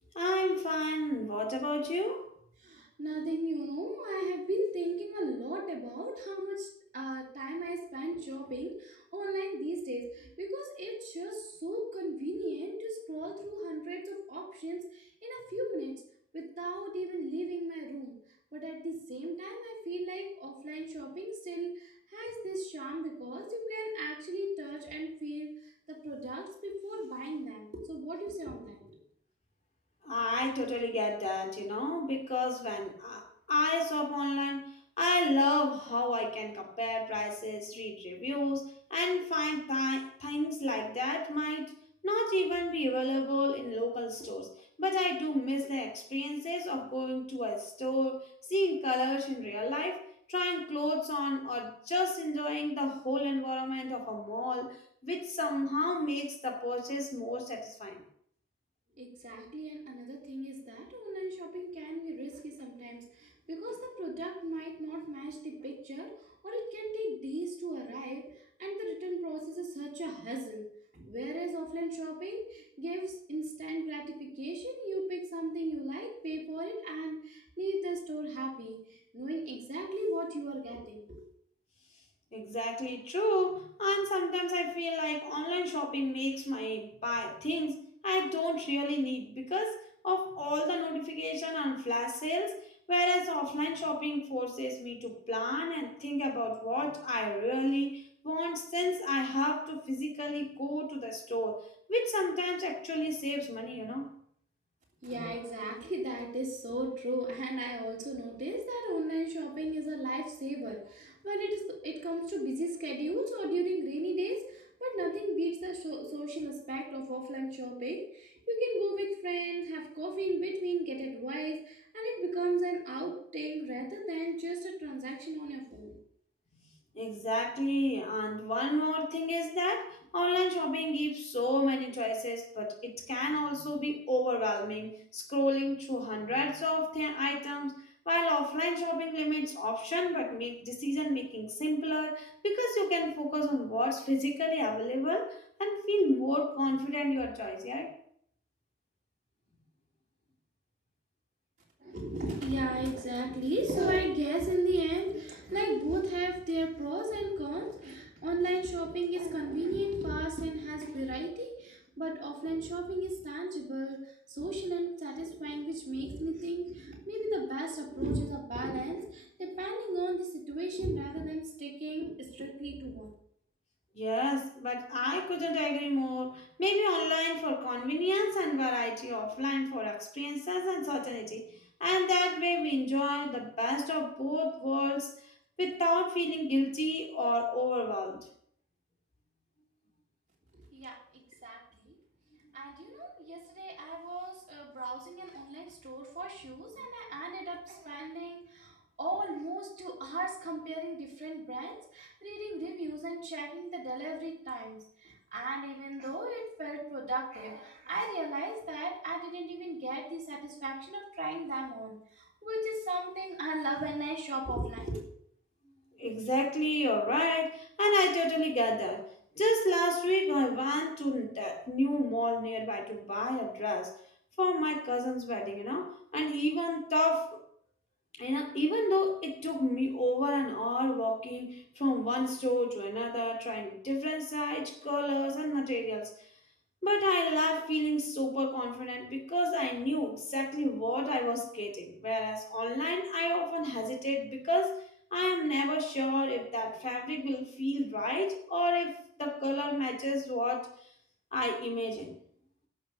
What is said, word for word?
I'm fine. What about you? Nothing, you know. I have been thinking a lot about how much uh, time I spend shopping online these days because it's just so convenient to scroll through hundreds of options in a few minutes without even leaving my room. But at the same time, I feel like offline shopping still has this charm because you can actually touch and feel the products before buying them. So, what do you say on that? I totally get that, you know, because when I I shop online, I love how I can compare prices, read reviews, and find th- things like that might not even be available in local stores. But I do miss the experiences of going to a store, seeing colors in real life, trying clothes on, or just enjoying the whole environment of a mall, which somehow makes the purchase more satisfying. Exactly, and another thing is that online shopping can be risky sometimes because the product might not match the picture or it can take days to arrive, and the return process is such a hassle. Whereas offline shopping gives instant gratification, you pick something you like, pay for it, and leave the store happy, knowing exactly what you are getting. Exactly true. And sometimes I feel like online shopping makes my buy things I don't really need because of all the notification and flash sales, whereas offline shopping forces me to plan and think about what I really want since I have to physically go to the store, which sometimes actually saves money, you know. Yeah, exactly. That is so true. And I also noticed that online shopping is a lifesaver when it is it comes to busy schedules or during rainy days. But nothing beats the so- social aspect of offline shopping. You can go with friends, have coffee in between, get advice, and it becomes an outing rather than just a transaction on your phone. Exactly, and one more thing is that online shopping gives so many choices, but it can also be overwhelming, scrolling through hundreds of th- items, while offline shopping limits option but make decision making simpler because you can focus on what's physically available and feel more confident in your choice, yeah? Yeah, exactly. So I guess in the end, like both have their pros and cons. Online shopping is convenient, fast, and has variety, but offline shopping is tangible, social, and satisfying, which makes me think maybe the best approach is a balance depending on the situation rather than sticking strictly to one. Yes, but I couldn't agree more. Maybe online for convenience and variety, offline for experiences and certainty. And that way we enjoy the best of both worlds without feeling guilty or overwhelmed. Yeah, exactly. And you know, yesterday I was uh, browsing an online store for shoes and I ended up spending almost two hours comparing different brands, reading reviews, and checking the delivery times. And even though it felt productive, I realized that I didn't even get the satisfaction of trying them on, which is something I love when I shop offline. Exactly, you're right, and I totally get that. Just last week, I went to that new mall nearby to buy a dress for my cousin's wedding, you know, and even tough you know, even though it took me over an hour walking from one store to another, trying different sizes, colors, and materials, but I left feeling super confident because I knew exactly what I was getting. Whereas online, I often hesitate because I am never sure if that fabric will feel right or if the color matches what I imagine.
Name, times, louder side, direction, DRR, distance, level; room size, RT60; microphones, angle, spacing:
voice 1, 0.1-2.2 30.0-33.2 33.5-34.6 35.0-38.6 38.9-41.7 42.0-44.5 44.8-48.2 48.5-50.0 50.3-54.7 55.0-58.0 82.3-89.8 90.0-92.5 92.9-101.6 101.9-104.1 126.9-137.7 138.1-145.3 145.6-147.9 173.9-181.4 181.8-185.1 185.6-188.2 216.0-219.0 219.4-223.9 224.4-225.9 226.1-227.3 228.2-236.1 236.8-244.7 245.1-248.9 249.2-250.7 251.3-252.1, left 1 dB, 40° left, 2 dB, 2.4 m, -31 dB
voice 2, 2.6-15.9 16.3-18.1 18.5-25.5 25.9-29.0 59.0-66.1 66.4-68.2 68.6-70.6 70.9-78.8 79.1-81.2 105.0-126.0 151.8-164.0 164.3-173.1 190.7-191.9 192.5-215.0, right 1 dB, 45° right, -2 dB, 3.3 m, -36 dB
11.5 x 7.3 x 6.6 m, 0.64 s
head